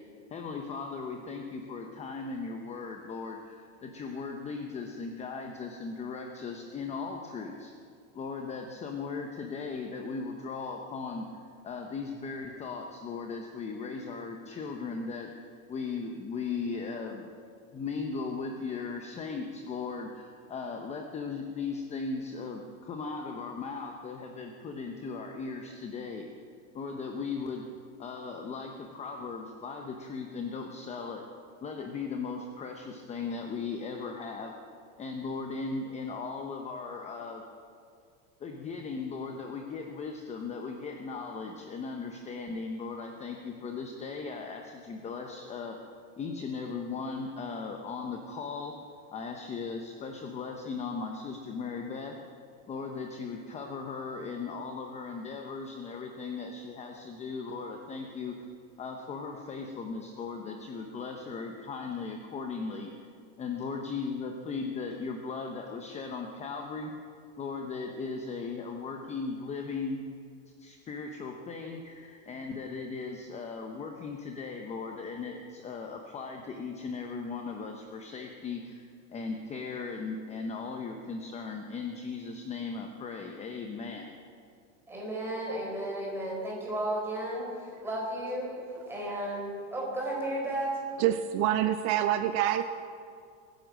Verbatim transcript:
Heavenly Father, we thank you for a time in your word, Lord, that your word leads us and guides us and directs us in all truths. Lord, that somewhere today that we will draw upon uh, these very thoughts, Lord, as we raise our children, that we, we uh, mingle with your saints, Lord. Uh, let those, these things uh, come out of our mouth that have been put into our ears today. Lord, that we would, uh, like the Proverbs, buy the truth and don't sell it. Let it be the most precious thing that we ever have. And Lord, in, in all of our uh, getting, Lord, that we get wisdom, that we get knowledge and understanding. Lord, I thank you for this day. I ask that you bless uh, each and every one uh, on the call. I ask you a special blessing on my sister Mary Beth. Lord, that you would cover her in all of her endeavors and everything that she has to do. Lord, I thank you uh, for her faithfulness, Lord, that you would bless her kindly accordingly. And Lord Jesus, I plead that your blood that was shed on Calvary, Lord, that is a, a working, living, spiritual thing, and that it is uh, working today, Lord, and it's uh, applied to each and every one of us for safety and care and, and all your concern. In Jesus' name I pray. Amen. Amen, amen, amen. Thank you all again. Love you. And, oh, go ahead, Mary Beth. Just wanted to say I love you guys.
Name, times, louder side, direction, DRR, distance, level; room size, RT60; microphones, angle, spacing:
voice 1, 0.3-7.7 8.1-11.3 11.6-17.3 17.7-26.2 26.7-27.7 28.0-31.2 31.6-34.5 35.0-37.4 38.4-45.8 46.2-48.8 49.1-52.2 52.7-58.5 58.8-62.9 63.4-66.9 67.4-70.0 70.6-78.8 79.1-84.1, left 4 dB, 15° left, 3 dB, 0.8 m, -37 dB
voice 2, 84.9-88.5 88.9-90.7, right 1 dB, 5° right, -4 dB, 4.6 m, -33 dB
voice 3, 91.0-92.6, right 11 dB, 60° right, 10 dB, 0.7 m, -26 dB
22.5 x 10.5 x 6.2 m, 2.3 s
supercardioid pair, 165°, 39 cm